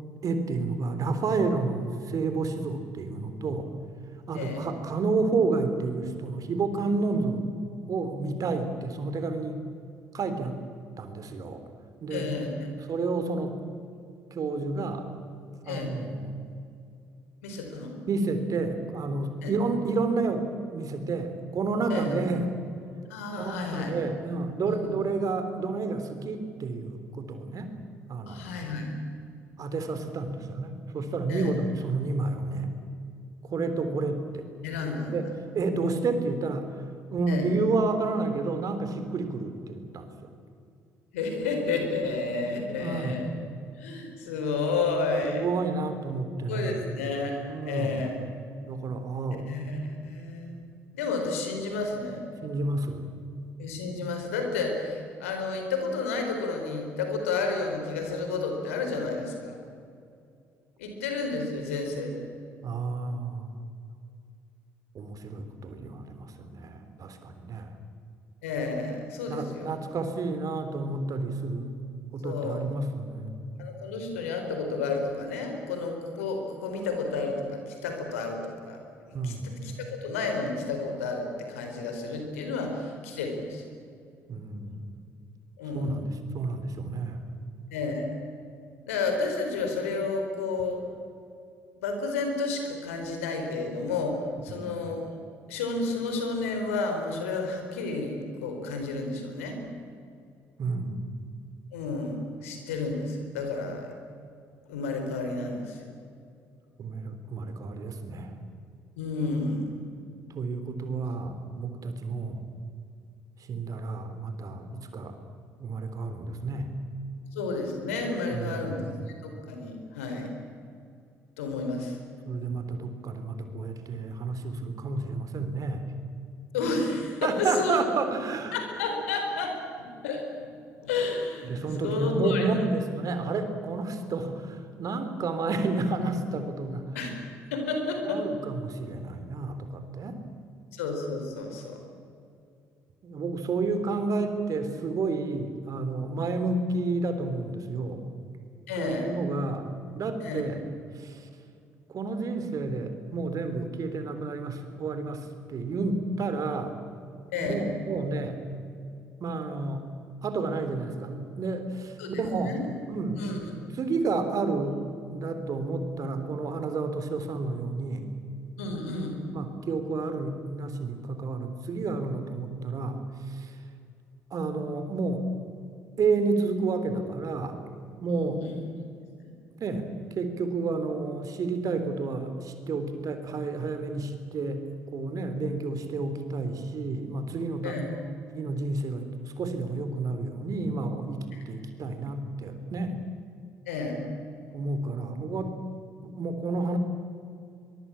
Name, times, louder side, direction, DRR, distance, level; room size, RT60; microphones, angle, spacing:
voice 1, 0.2-3.7 4.3-7.4 7.9-9.6 10.1-10.6 11.0-11.6 12.0-12.3 12.9-13.6 14.3-15.0 15.7-16.3 18.1-22.5 23.4-27.7 28.1-28.5 29.6-32.7 33.5-34.4 35.1-35.3 35.5-36.7 37.1-40.1 42.8-43.2 45.2-46.8 47.5-48.0 48.6-49.4 52.4-53.1 62.6-63.5 65.0-67.7 69.3-71.7 72.1-73.3 79.1-79.6 84.3-85.0 85.7-87.2 94.5-94.7 100.6-101.0 106.8-108.3 110.4-112.5 113.5-115.1 115.6-116.7 118.3-118.9 122.3-125.8 127.2-128.6 131.5-136.8 138.1-140.2 143.0-148.1 148.8-150.6 151.0-151.3 151.9-156.8 157.4-158.4 159.2-159.8 160.2-162.5 162.9-163.2 163.8-164.8 165.1-168.1 169.3-173.0 173.3-173.5 174.3-175.2 176.0-177.6 178.0-178.4 179.6-179.9 180.2-184.6 184.9-187.9 188.3-189.1 189.4-193.0 194.5-195.6 196.0-196.8, right 3 dB, 55° right, 8 dB, 3.6 m, -30 dB
voice 2, 4.3-4.7 12.1-12.5 15.7-15.9 17.4-17.9 19.4-19.5 21.9-22.1 23.1-24.0 24.7-24.8 28.3-29.0 31.3-31.5 34.6-35.2 37.3-37.4 41.1-43.3 43.8-45.4 46.5-47.4 47.6-48.2 49.3-50.6 50.9-52.3 53.6-59.6 60.8-62.3 68.4-69.7 72.2-72.7 73.6-78.8 79.2-79.7 80.0-83.6 85.6-86.0 87.7-88.1 88.9-90.8 91.8-95.2 95.5-99.6 101.7-103.9 104.7-105.8 109.0-109.7 117.3-118.8 119.2-120.3 121.4-122.0 126.5-127.8 128.5-130.2 130.8-131.6 131.8-132.5 136.9-137.2 137.5-138.2 140.7-141.8 148.7-149.1 150.2-150.4 157.3-157.7 162.0-162.7 163.2-163.4 168.6-169.2 178.1-178.5 179.2-179.3 187.6-187.9 193.7-194.0, left 3 dB, 90° left, 4 dB, 4.2 m, -31 dB
23.5 x 21.5 x 8.8 m, 2.4 s
hypercardioid pair, 55°, 7 cm